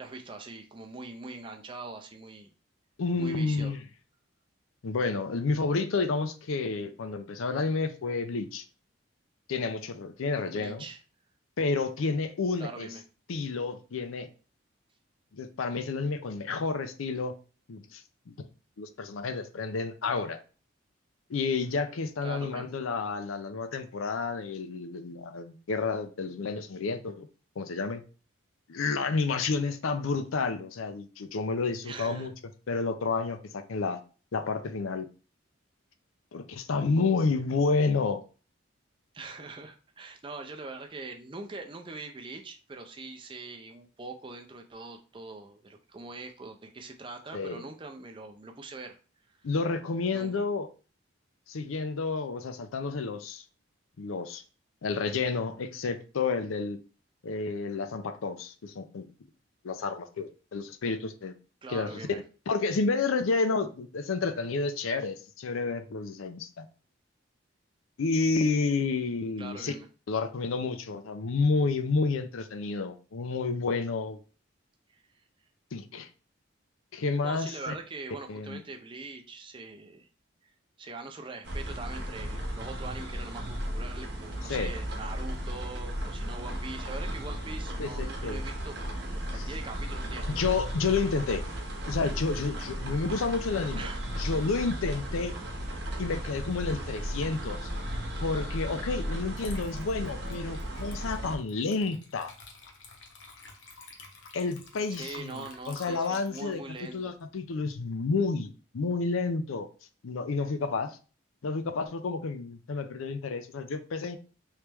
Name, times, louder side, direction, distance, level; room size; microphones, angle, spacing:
voice 1, 0.0-2.5 3.2-3.7 10.4-11.0 12.6-13.0 22.2-22.7 31.8-32.3 39.1-49.0 50.1-50.4 61.6-62.2 69.4-69.9 74.9-75.0 77.2-80.1 80.8-90.3 93.8-94.1 104.9-107.1, right 3 dB, 25° right, 0.4 m, -42 dB
voice 2, 3.0-3.8 4.8-8.6 9.5-10.8 11.6-12.9 13.3-14.3 15.3-17.3 17.7-18.0 18.3-18.5 18.8-20.4 21.3-27.3 27.6-28.0 28.7-32.3 32.7-34.0 34.3-35.1 36.3-38.2 47.3-47.6 49.4-50.7 51.5-53.4 54.0-54.4 54.8-56.8 57.2-59.1 59.6-61.3 61.7-62.0 62.5-66.7 68.0-69.7 70.1-74.2 75.7-76.1 76.9-77.7 78.3-78.6 84.5-84.7 87.8-88.4 90.3-91.4 91.9-93.9 94.2-95.3 96.0-97.7 98.2-102.3 104.3-106.6 106.9-109.7 110.0-111.0 111.4-114.2, left 4 dB, 80° left, 0.5 m, -30 dB
sound 1, 81.4-101.4, equal, 55° right, 0.9 m, -35 dB
Water / Liquid, 98.7-98.9 99.3-107.9, left 4 dB, 60° left, 0.8 m, -51 dB
3.2 x 3.0 x 3.3 m
head